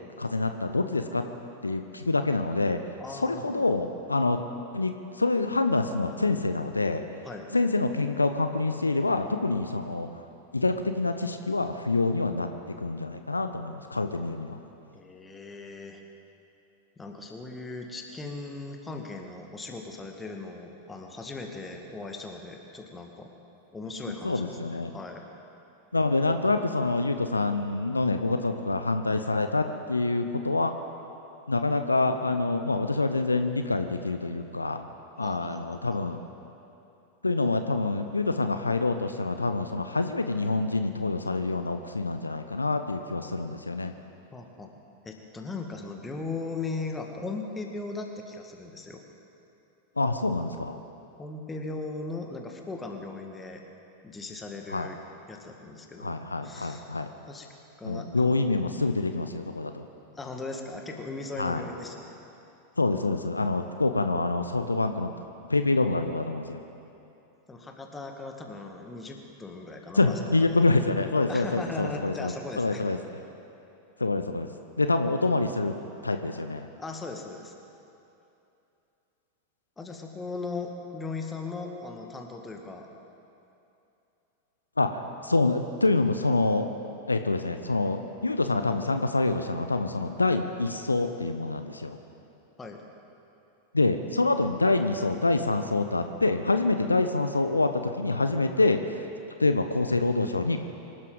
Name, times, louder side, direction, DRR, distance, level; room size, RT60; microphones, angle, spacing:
voice 1, 0.2-1.2 1.6-2.8 3.1-4.4 4.7-7.0 7.5-10.1 10.5-12.5 12.8-14.6 24.2-24.9 25.9-30.7 31.5-34.9 35.2-36.2 37.2-43.9 50.0-50.8 54.7-54.9 56.0-57.1 57.8-59.8 61.4-61.6 62.8-65.1 65.5-66.6 70.0-73.0 74.0-74.5 74.8-75.7 76.0-76.7 84.8-86.7 87.1-92.0 93.7-99.0 99.4-100.6, left 3 dB, 80° left, 8 dB, 0.7 m, -26 dB
voice 2, 3.0-3.7 7.2-7.5 14.9-16.0 17.0-23.3 23.7-25.3 35.2-36.0 44.3-44.7 45.1-49.0 51.2-53.6 54.0-55.0 55.3-56.1 56.4-56.9 57.3-57.5 57.8-58.7 60.2-62.1 67.5-70.6 71.3-72.9 76.8-77.5 79.8-82.9 92.6-92.8, left 3 dB, 15° left, 2 dB, 1.8 m, -38 dB
24.5 x 12.0 x 4.0 m, 2.8 s
figure-of-eight pair, 90°, 0 cm